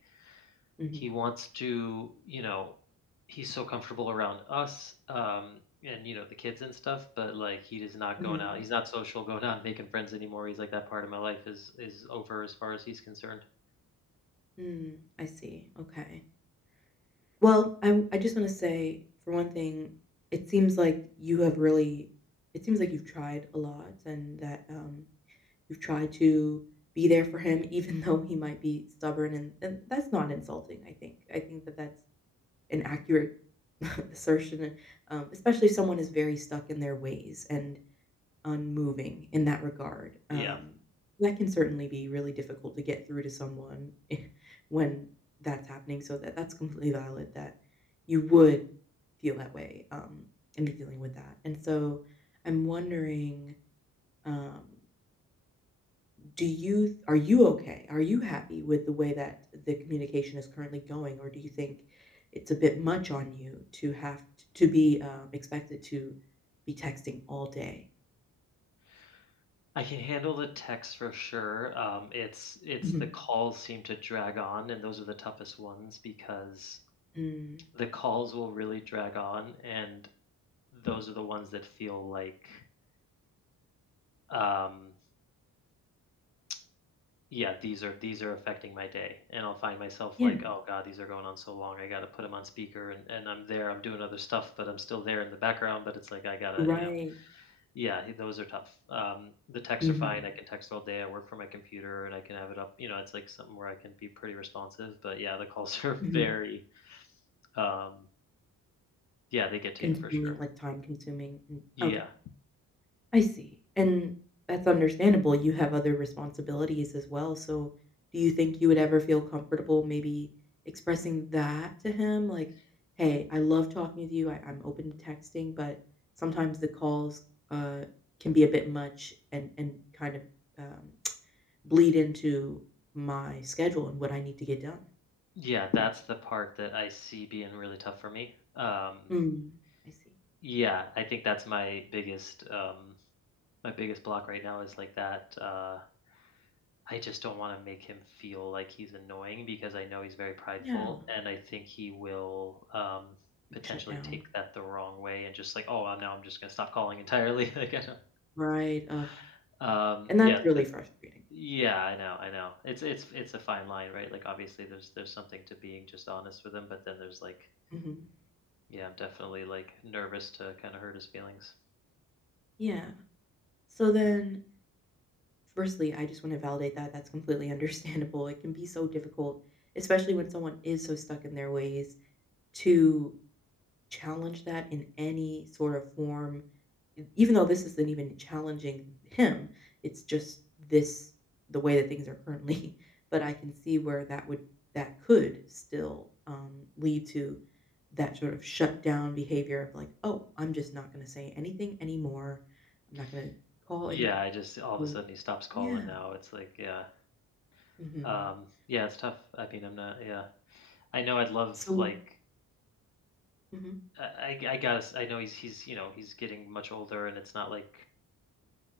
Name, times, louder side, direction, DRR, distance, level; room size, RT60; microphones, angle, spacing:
voice 1, 0.1-0.5 0.9-2.7 3.3-13.4 40.3-40.6 68.9-69.3 69.7-72.8 73.1-76.8 77.7-80.0 80.7-82.6 84.3-84.9 87.3-96.9 97.2-107.1 107.5-108.1 109.3-110.3 111.8-112.1 135.4-139.1 140.4-142.9 143.6-145.9 146.1-146.3 146.9-153.2 153.6-158.0 158.9-160.4 161.3-167.3 168.7-171.5 202.9-203.3 203.9-206.9 208.0-211.9 213.9-217.8, left 6 dB, 50° left, 7 dB, 0.5 m, -36 dB
voice 2, 8.2-8.6 14.6-16.2 17.4-19.0 19.3-19.9 20.5-20.9 21.2-22.0 22.6-25.0 25.8-26.6 27.0-31.9 32.7-33.3 33.8-37.8 38.4-40.6 41.2-42.4 42.9-44.2 44.5-45.1 45.4-47.5 48.1-48.7 49.2-50.2 50.6-52.0 52.4-53.5 54.2-54.6 56.4-61.7 62.5-64.2 64.5-66.1 66.8-67.8 72.8-73.1 77.1-77.6 90.2-90.4 96.6-97.1 99.8-100.1 106.0-106.3 109.8-111.9 113.1-113.5 113.8-114.1 114.5-117.7 118.1-120.3 120.9-122.4 123.0-125.7 126.2-127.2 127.5-127.8 128.2-130.3 130.6-130.9 131.6-132.6 132.9-134.8 139.1-139.6 150.6-151.0 153.9-154.2 158.4-159.1 160.1-160.6 167.7-168.1 172.6-172.9 173.8-174.4 175.6-179.3 179.8-181.9 182.5-183.1 183.9-186.4 187.0-188.8 189.1-189.5 190.1-191.0 191.5-192.6 193.1-194.4 194.7-195.4 195.7-196.0 196.3-197.4 197.9-202.4 202.9-203.3 203.7-204.1 204.8-204.9 205.6-205.9 207.8-208.1 211.7-211.9 213.5-213.8, left 2 dB, ahead, 1 dB, 0.6 m, -30 dB
7.1 x 2.5 x 2.4 m, 0.43 s
cardioid pair, 105°, 35 cm